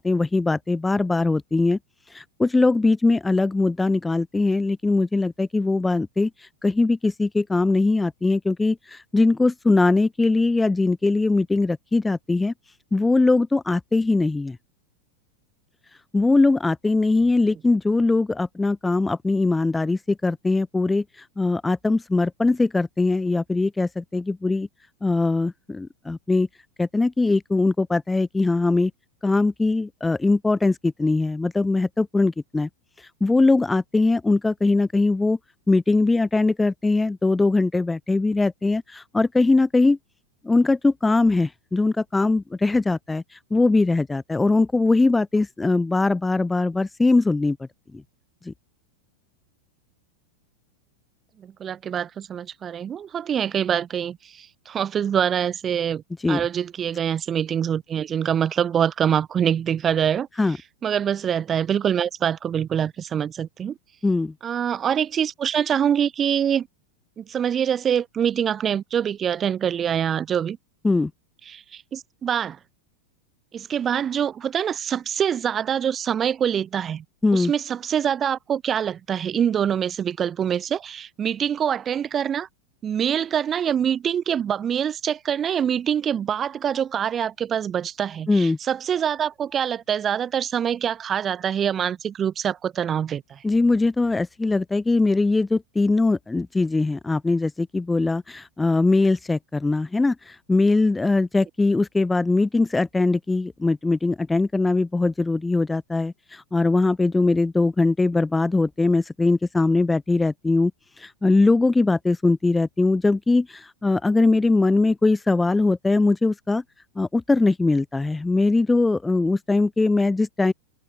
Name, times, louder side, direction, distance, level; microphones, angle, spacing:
voice 1, 0.0-1.8 2.1-12.5 12.9-14.6 16.1-24.7 25.0-26.5 26.8-28.9 29.2-32.7 33.0-35.4 35.7-40.0 40.4-47.6 48.4-48.5 56.2-56.4 60.4-60.6 64.0-64.3 70.8-71.1 77.2-77.5 88.3-88.6 93.4-110.7 111.0-116.6 117.0-120.5, left 3 dB, 10° left, 2.0 m, -21 dB
voice 2, 51.4-56.0 56.3-60.3 60.8-63.8 64.4-66.7 67.2-70.6 71.5-72.6 73.5-77.0 77.3-82.5 82.8-93.4, right 8 dB, 30° right, 7.7 m, -25 dB
hypercardioid pair, 95°, 0 cm